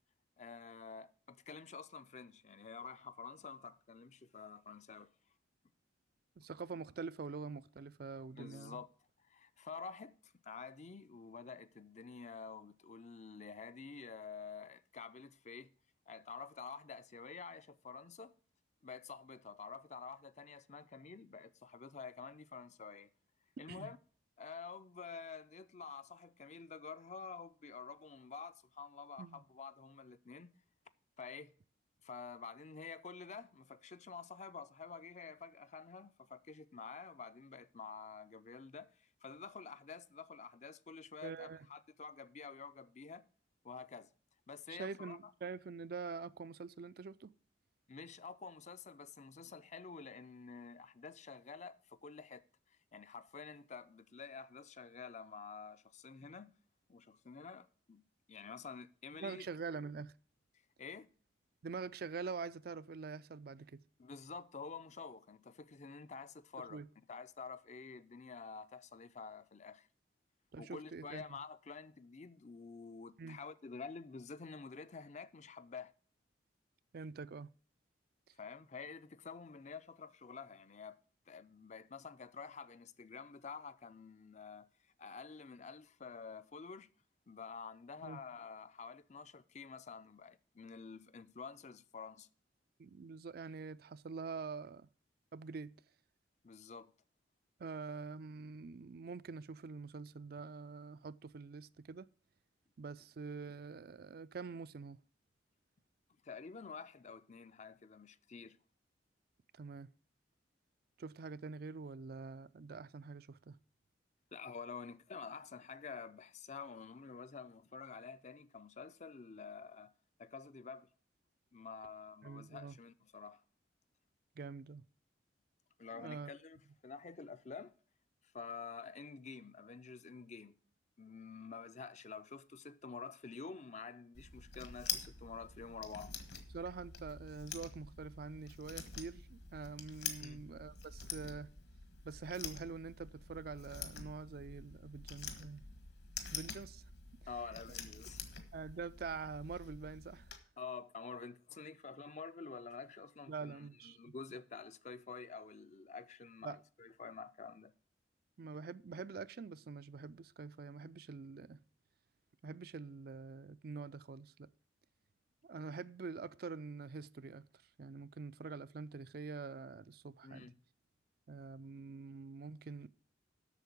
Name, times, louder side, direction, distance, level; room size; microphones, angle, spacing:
voice 1, 0.4-5.1 8.3-8.9 9.2-15.7 16.1-18.3 18.8-23.1 23.6-24.0 24.4-30.5 31.2-31.5 32.0-43.2 43.6-44.1 44.5-45.3 47.9-56.5 56.9-58.0 58.3-59.5 60.8-61.1 64.0-69.9 70.6-75.9 78.3-81.0 81.3-84.7 85.0-86.9 87.3-92.3 96.4-96.9 106.2-108.6 114.3-119.9 120.2-120.9 121.5-123.4 125.8-127.7 128.2-130.6 131.0-136.3 140.2-140.4 147.3-148.3 150.6-157.7 170.2-170.6, left 5 dB, 40° left, 0.5 m, -49 dB
voice 2, 6.4-8.8 23.7-23.9 29.2-29.4 41.2-41.7 44.7-47.3 56.2-56.3 59.2-60.1 61.6-63.8 66.7-66.9 70.5-71.4 73.2-73.4 76.9-77.5 88.0-88.2 92.8-94.9 95.3-95.7 97.6-102.1 102.8-105.0 109.5-109.9 111.0-113.6 122.2-122.8 124.4-124.8 125.9-126.3 136.5-141.5 142.0-145.6 146.3-146.8 148.5-150.3 153.3-154.0 156.4-156.6 158.4-161.6 162.4-164.3 165.4-167.4 167.8-170.5 171.3-172.9, right 4 dB, 55° right, 0.4 m, -45 dB
sound 1, 134.1-150.4, left 6 dB, 60° left, 1.5 m, -47 dB
8.3 x 6.6 x 8.2 m
head